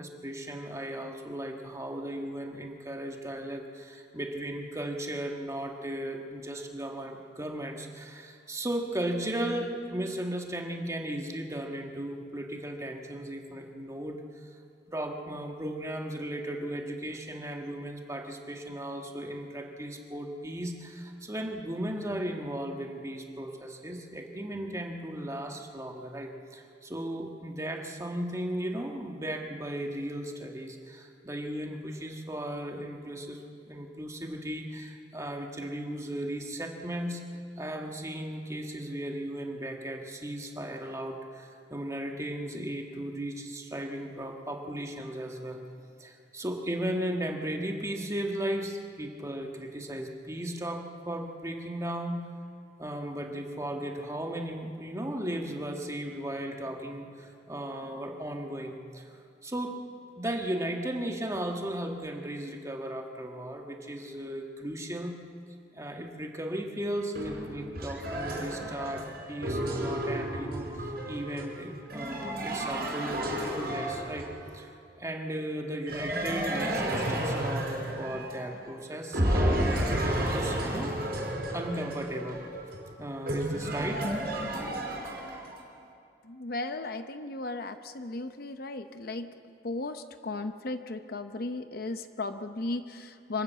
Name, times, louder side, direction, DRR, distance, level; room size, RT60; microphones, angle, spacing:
voice 1, 0.0-14.2 14.9-33.4 33.7-37.2 37.6-45.6 46.0-52.3 52.8-59.8 60.2-65.2 65.7-74.3 74.5-74.7 75.0-81.0 81.5-82.4 83.0-84.1, right 1 dB, 15° right, 2 dB, 1.6 m, -36 dB
sound 1, 67.1-74.5 75.9-78.7 79.1-85.6, right 1 dB, 55° right, 5.0 m, -32 dB
voice 2, 86.2-89.3 89.6-93.4, left 2 dB, 55° left, 9 dB, 0.8 m, -36 dB
26.0 x 12.5 x 8.2 m, 2.6 s
head